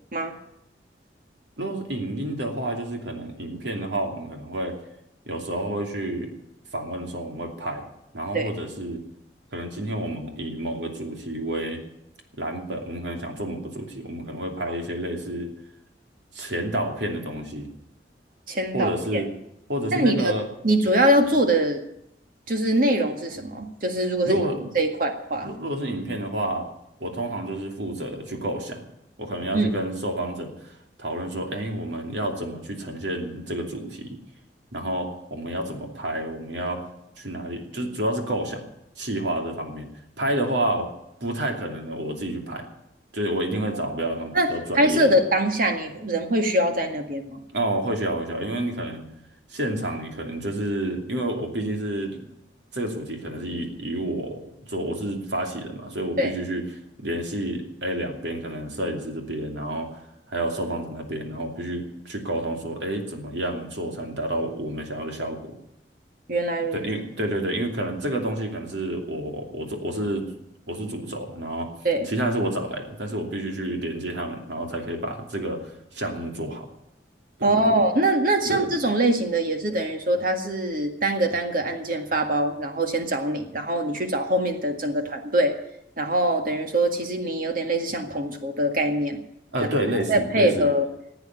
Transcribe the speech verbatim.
吗？如果是影音的话，就是可能影片的话，我们可能会有时候会去访问的时候，我们会拍，然后或对，者是可能今天我们以某个主题为蓝本，我们可能想做某个主题，我们可能会拍一些类似前导片的东西，签或者到片。是或者是那那你的个你主要要做的就是内容是什么？就是如果是影片如果这一块的话，如如果是影片的话，我通常就是负责去构想，我可能要去嗯，跟受访者讨论说，哎，我们要怎么去呈现这个主题，然后我们要怎么拍，我们要去哪里，就是主要是构想、企划这方面。拍的话，不太可能我自己去拍，就是我一定会找比较那种比较那拍摄专业的。的当下，你人会需要在那边吗？哦，会需要会需要，因为你可能现场你可能就是因为我毕竟是这个主题，可能是以以我做，我是发起人嘛，所以我必须对，去联系哎两边，可能摄影师这边，然后还有受访者那边，然后必须去沟通说，哎怎么样做才能达到我们想要的效果。对，因原来如此。为对对对，因为可能这个东西可能是我我做我是我是主轴，然后其对，他人是我找来的，但是我必须去连接他们，然后才可以把这个项目做好。对对对哦，那那像这对。种类型的也是等于说，它是单个单个案件发包，然后先找你，然后你去找后面的整个团队，然后等于说，其实你有点类似像统筹的概念，呃，然对，类后再似类似，配合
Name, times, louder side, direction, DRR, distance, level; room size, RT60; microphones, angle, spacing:
voice 1, 1.6-4.7 5.3-6.4 6.7-7.8 8.1-9.0 9.5-11.8 12.4-15.5 16.3-17.7 18.7-19.3 19.7-20.5 24.2-24.7 25.4-26.6 27.0-28.8 29.2-30.7 31.0-34.2 34.7-36.8 37.2-38.6 39.0-39.8 40.2-40.9 41.2-42.6 43.1-45.2 47.5-49.0 49.5-52.2 52.7-56.6 57.0-60.0 60.3-65.6 66.7-70.3 70.7-71.7 72.1-76.7 77.4-77.8 78.5-78.7 89.5-90.7, right 1 dB, 80° right, 2 dB, 2.8 m, -29 dB
voice 2, 18.5-19.2 19.9-20.3 20.6-21.8 22.5-24.4 24.8-25.5 29.5-29.7 43.7-43.9 44.3-44.5 44.8-47.4 56.2-56.3 66.3-66.8 71.8-72.1 77.4-85.6 86.0-89.2 90.1-90.8, right 1 dB, 50° right, 5 dB, 2.0 m, -23 dB
15.5 x 9.0 x 9.3 m, 0.82 s
head